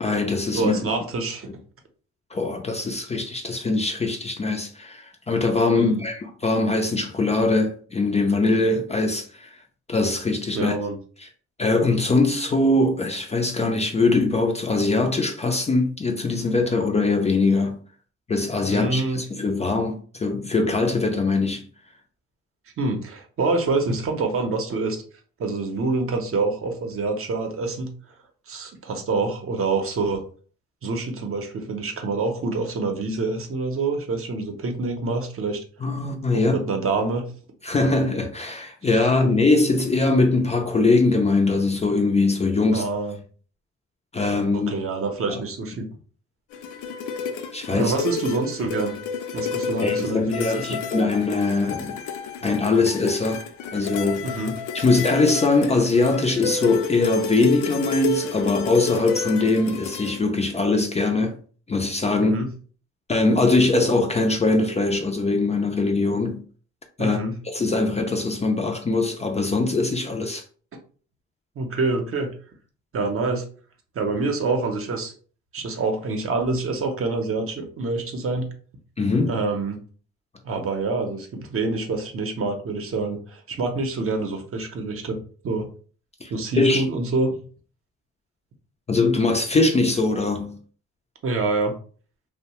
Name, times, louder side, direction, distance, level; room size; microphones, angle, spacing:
voice 1, 0.0-0.8 2.3-9.5 9.9-10.8 11.2-11.3 11.6-17.8 18.3-21.6 35.8-36.6 37.6-42.9 44.1-44.7 45.3-45.4 47.5-47.9 49.8-52.0 52.4-53.4 53.7-54.4 54.7-61.4 61.7-62.4 63.1-66.4 67.0-67.2 67.4-70.4 79.0-79.4 86.2-86.8 88.9-90.5, left 3 dB, 25° left, 0.4 m, -22 dB
voice 2, 0.5-1.5 5.7-6.0 10.5-11.0 18.7-19.2 22.8-25.0 25.4-27.9 28.5-30.2 30.8-35.6 36.3-37.2 39.0-39.1 42.7-43.2 44.5-45.9 47.7-49.0 49.3-50.7 54.2-54.5 62.2-62.5 67.0-67.3 71.6-72.3 72.9-73.4 73.9-75.1 75.5-78.5 79.3-79.8 80.4-85.7 86.3-87.4 91.2-91.7, right 3 dB, 45° right, 0.7 m, -26 dB
sound 1, 46.5-60.2, left 5 dB, 80° left, 0.5 m, -30 dB
2.6 x 2.1 x 2.9 m
cardioid pair, 90°, 30 cm